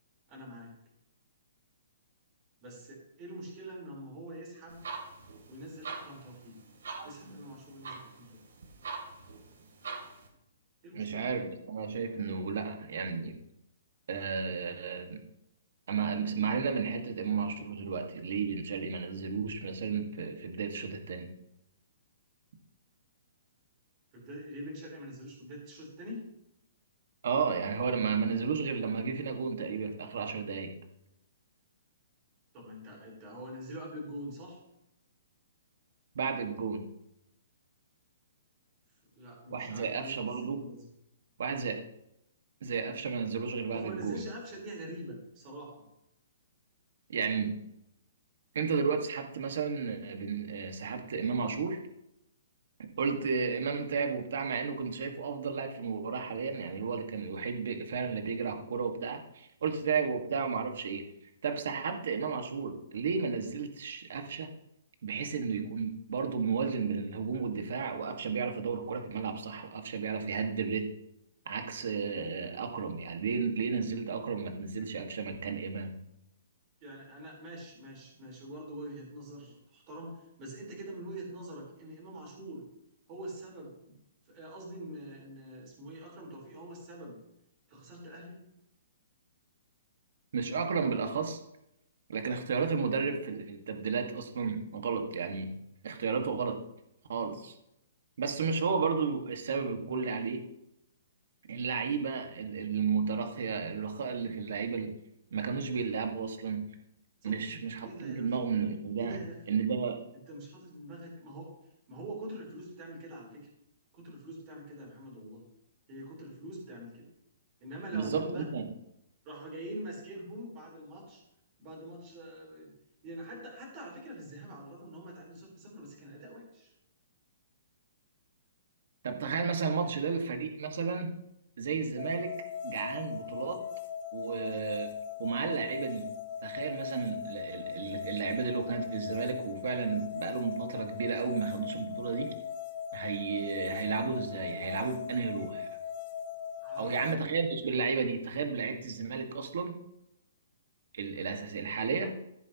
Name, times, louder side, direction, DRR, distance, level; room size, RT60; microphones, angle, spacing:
voice 1, 0.3-0.7 2.6-4.8 5.5-6.6 7.0-8.4 10.8-11.3 24.1-26.2 32.5-34.6 39.1-40.8 43.7-45.8 76.8-82.7 83.1-84.0 84.3-87.2 87.7-88.5 107.2-107.4 107.8-108.3 109.0-109.4 110.3-111.5 111.9-113.5 113.9-115.4 115.9-117.1 117.6-118.5 119.2-121.2 121.6-122.7 123.0-126.7 129.7-130.1 146.6-147.0, right 1 dB, 20° right, -3 dB, 4.0 m, -44 dB
sound 1, 4.7-10.3, right 4 dB, 70° right, 2.9 m, -44 dB
voice 2, 7.0-7.4 10.9-13.4 14.1-15.2 15.9-21.3 27.2-30.8 36.2-36.9 39.5-40.6 41.4-41.8 42.6-44.2 47.1-47.6 48.5-51.8 53.0-61.1 61.4-64.5 65.0-70.9 71.5-75.9 90.3-91.4 92.1-95.6 95.8-96.6 97.1-97.6 98.2-100.5 101.5-105.0 105.3-106.7 107.2-109.2 109.5-110.0 117.9-118.7 129.0-131.1 131.6-132.3 132.6-133.6 134.1-134.9 135.2-136.1 136.4-142.3 142.9-145.7 146.8-149.8 150.9-152.2, right 5 dB, 55° right, 5 dB, 1.6 m, -33 dB
sound 2, 132.0-147.2, left 8 dB, 30° left, 0.5 m, -39 dB
15.0 x 8.1 x 2.9 m, 0.83 s
hypercardioid pair, 175°, 0 cm